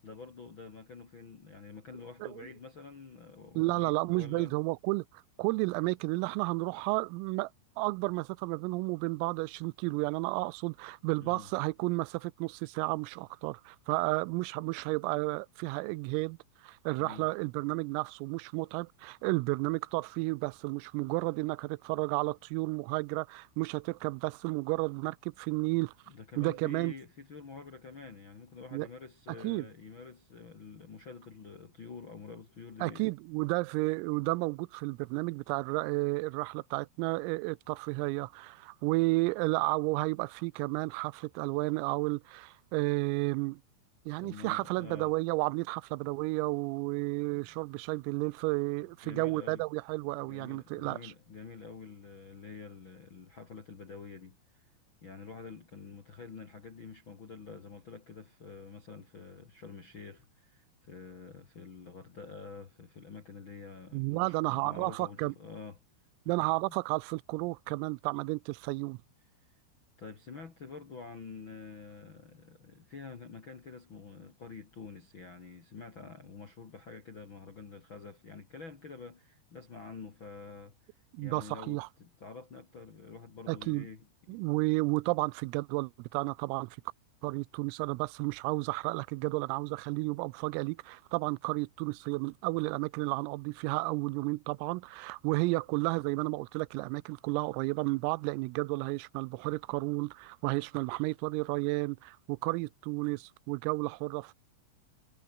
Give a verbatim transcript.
ده برضو ده مكانه فين يعني؟ مكان لوحده بعيد مثلا لا لا لا، مش بعيد. ولا؟ هو كل كل الاماكن اللي احنا هنروحها م- اكبر مسافه ما بينهم وبين بعض عشرين كيلو. يعني انا اقصد بالباص امم. هيكون مسافه نص ساعه مش اكتر، فمش مش هيبقى فيها اجهاد. الرحله، امم. البرنامج نفسه مش متعب. البرنامج ترفيهي بس، مش مجرد انك هتتفرج على طيور مهاجره. مش هتركب بس مجرد مركب في النيل. ده ده كمان كمان في في طيور مهاجرة كمان، يعني ممكن الواحد يمارس اكيد. آه، يمارس آه، مشاهدة الطيور او مراقبة الطيور دي بايده. أكيد، وده في وده موجود في البرنامج بتاع الر- الرحلة بتاعتنا الترفيهية. والع- وهيبقى فيه كمان حفلة ألوان أو ال- آم، يعني في سماء حفلات اه. بدوية، وعاملين حفلة بدوية وشرب شاي بالليل في في جميل جو قوي. بدوي حلو قوي، يعني ما جميل جميل تقلقش. جميل قوي اللي هي ال- الحفلات البدوية دي. يعني الواحد ال- كان متخيل ان الحاجات دي مش موجودة الا زي ما قلت لك كده في مثلا في شرم الشيخ، في في الغردقة، في, في الاماكن اللي هي لا، ده مش أنا مش معروفة هعرفك كم- وبنشوف اه. ده أنا هعرفك على الفلكلور كمان بتاع مدينة الفيوم. طيب سمعت برضو عن آه، فيها مكان كده اسمه قرية تونس، يعني سمعت ع- ومشهور بحاجة كده مهرجان للخزف، يعني الكلام كده ب- بسمع عنه. ف ده يعني لو صحيح. ت- تعرفني أكتر الواحد برضو أكيد. إيه. و- وطبعا في الجدول بتاعنا طبعا في قرية تونس. أنا بس مش عاوز أحرق لك الجدول، أنا عاوز أخليه يبقى مفاجأة ليك. طبعا قرية تونس هي من أول الأماكن اللي هنقضي فيها أول يومين طبعا. وهي كلها زي ما أنا ما قلت لك، الأماكن كلها قريبة من بعض، لأن الجدول هيشمل بحيرة قارون، وهيشمل محمية وادي الريان، وقرية تونس، وجولة حرة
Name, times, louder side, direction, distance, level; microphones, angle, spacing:
voice 1, 0.0-4.6 11.2-11.5 17.0-17.3 26.1-33.1 44.1-45.1 47.3-47.5 49.0-49.6 50.2-54.7 55.0-65.8 66.2-66.6 69.4-69.6 70.0-84.4, left 4 dB, 50° left, 1.5 m, -48 dB
voice 2, 3.6-5.1 5.4-7.5 7.8-16.4 16.6-25.9 26.4-26.9 28.7-28.9 29.4-29.7 32.8-43.6 44.1-51.1 63.9-65.3 66.3-69.0 81.1-81.9 83.5-83.8 84.3-86.8 87.2-104.3, right 24 dB, 90° right, 3.3 m, -32 dB
omnidirectional pair, 5.9 m